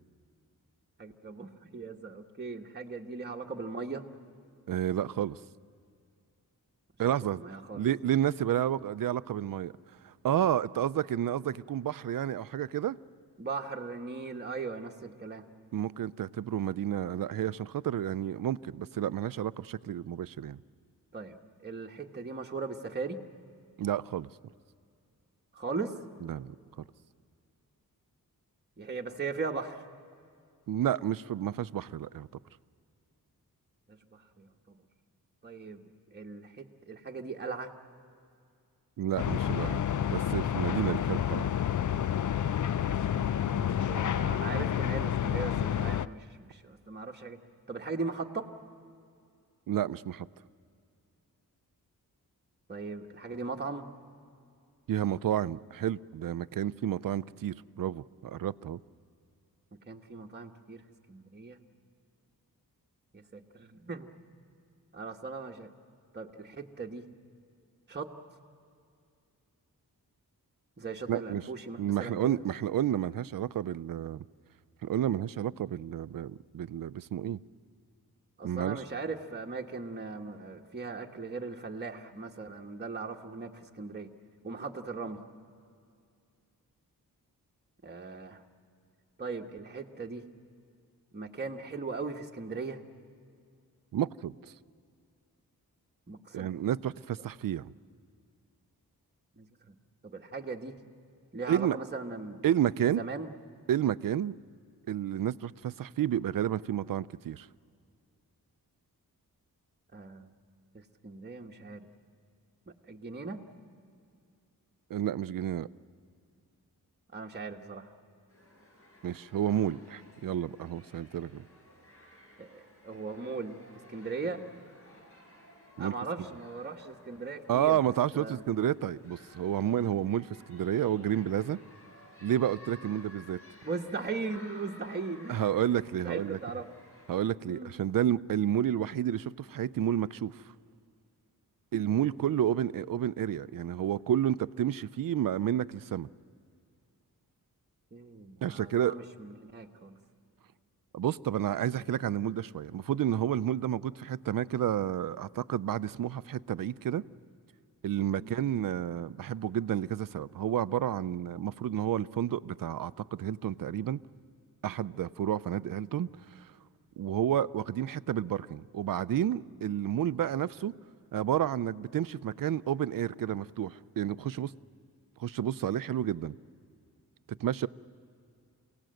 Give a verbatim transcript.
حاجة مميزة، اوكي. الحاجة دي ليها علاقة بالمية؟ آه لا خالص. مش إيه علاقة لحظة. بالمية ليه خالص. ليه الناس يبقى ليها علاقة ليها علاقة بالمية؟ اه انت قصدك ان قصدك يكون بحر يعني او حاجة كده. بحر، نيل، ايوه نفس الكلام. ممكن تعتبره مدينة، لا هي عشان خاطر يعني ممكن، بس لا ملهاش علاقة بشكل مباشر يعني. طيب الحتة دي مشهورة بالسفاري؟ لا خالص خالص. خالص. لا لا خالص. هي بس هي فيها بحر؟ لا مش في... ما فيهاش بحر لا يعتبر. مفيهاش بحر يعتبر. طيب الحت... الحاجة دي قلعة؟ لا مش لا، بس في المدينة اللي فيها بحر. انا عارف ان هي الاسكندرية بس مش عارف، مش مش بس ما اعرفش حاجة. طب الحاجة دي محطة؟ لا مش محطة. طيب الحاجة دي مطعم؟ فيها مطاعم، حلو، ده مكان فيه مطاعم كتير، برافو قربت اهو. مكان فيه مطاعم كتير في اسكندرية؟ يا ساتر. انا اصلا مش عارف. طب الحتة دي شط؟ زي شاطئ لا مش، الأنفوشي ما احنا مثلا قلنا كده؟ ما احنا قلنا ملهاش علاقة بال احنا قلنا ملهاش علاقة بال ب- بال باسمه ايه؟ اصل انا معلش. مش عارف اماكن آه، فيها اكل غير الفلاح مثلا، ده اللي اعرفه هناك في اسكندريه ومحطه الرمل. آه. طيب الحته دي مكان حلو قوي في اسكندريه؟ مقصد، يعني مقصد. الناس تروح تتفسح فيه يعني. ناس بتروح. طب الحاجه دي ليها ايه علاقه الم... مثلا ايه المكان بزمان؟ ايه المكان اللي الناس تروح تتفسح فيه بيبقى غالبا فيه مطاعم كتير. آه. في اسكندريه مش عارف. الجنينه؟ لا مش جنينة لا. انا مش عارف بصراحه. مش هو مول. يلا بقى اهو سهلت لك أهو. هو مول في اسكندريه؟ انا مول ما في اعرفش، اسكندرية. ما بروحش اسكندريه كتير اه ما بس. تعرفش دلوقتي اسكندريه، طيب بص هو عموما هو مول في اسكندريه، هو جرين بلازا. ليه بقى قلت لك المول ده بالذات؟ مستحيل مستحيل. هقول لك ليه مستحيل هقول كنت لك ليه اعرفه. هقول لك ليه عشان ده الم- المول الوحيد اللي شفته في حياتي مول مكشوف. المول كله اوبن اوبن اريا، يعني هو كله انت بتمشي فيه م- منك للسما. مم. عشان انا اصلا كده مش من هناك خالص. بص، طب انا عايز احكي لك عن المول ده شويه. المفروض ان هو المول ده موجود في حته ما كده، اعتقد بعد سموحه في حته بعيد كده. مم. المكان آه، بحبه جدا لكذا سبب. هو عباره عن المفروض ان هو الفندق بتاع اعتقد هيلتون تقريبا، احد فروع فنادق هيلتون. وهو واخدين حته بالباركينج، وبعدين المول بقى نفسه عباره عن انك بتمشي في مكان اوبن اير كده مفتوح، يعني بخش بص تخش بص عليه حلو جدا، تتمشى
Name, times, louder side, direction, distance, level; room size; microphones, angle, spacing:
voice 1, 1.0-4.0 7.3-7.9 13.4-15.4 21.1-23.2 25.5-26.0 28.8-29.8 33.9-34.8 35.4-35.8 36.1-37.7 43.1-47.4 47.7-48.5 52.7-53.9 59.9-60.8 61.1-61.6 63.1-64.1 64.9-65.7 66.1-67.1 67.9-68.1 70.8-72.4 78.4-84.1 84.4-85.2 87.8-88.4 89.2-90.3 91.1-92.8 96.1-96.5 99.4-99.7 100.0-100.8 101.3-102.4 102.8-103.3 109.9-110.3 110.7-111.9 112.7-113.4 117.1-117.9 122.4-124.4 125.8-128.4 133.6-135.4 136.0-136.7 137.4-137.7 147.9-150.0 158.2-158.4, right 4 dB, 25° right, 1.3 m, -39 dB
voice 2, 4.7-5.4 7.0-7.4 7.7-9.7 10.0-13.0 15.7-20.6 23.8-24.3 26.3-26.6 30.7-32.3 39.0-39.8 40.1-41.5 49.7-50.3 54.9-58.8 71.1-71.4 71.8-74.2 74.8-77.4 78.4-78.8 93.9-94.3 96.3-97.7 101.5-101.8 102.4-103.0 103.7-104.3 104.9-107.5 114.9-115.7 119.0-121.4 125.8-125.9 127.5-131.6 132.2-133.4 135.3-136.4 137.1-140.4 141.7-146.1 148.4-149.0 150.9-157.0 157.8-164.0 164.6-166.4 167.0-170.7 171.1-174.5 175.2-176.4 177.3-177.7, right 11 dB, 65° right, 0.5 m, -30 dB
sound 1, 39.2-46.1, left 9 dB, 55° left, 0.5 m, -29 dB
school children playing, 118.3-137.1, equal, 35° left, 5.8 m, -55 dB
28.5 x 17.5 x 7.8 m
cardioid pair, 75°, 38 cm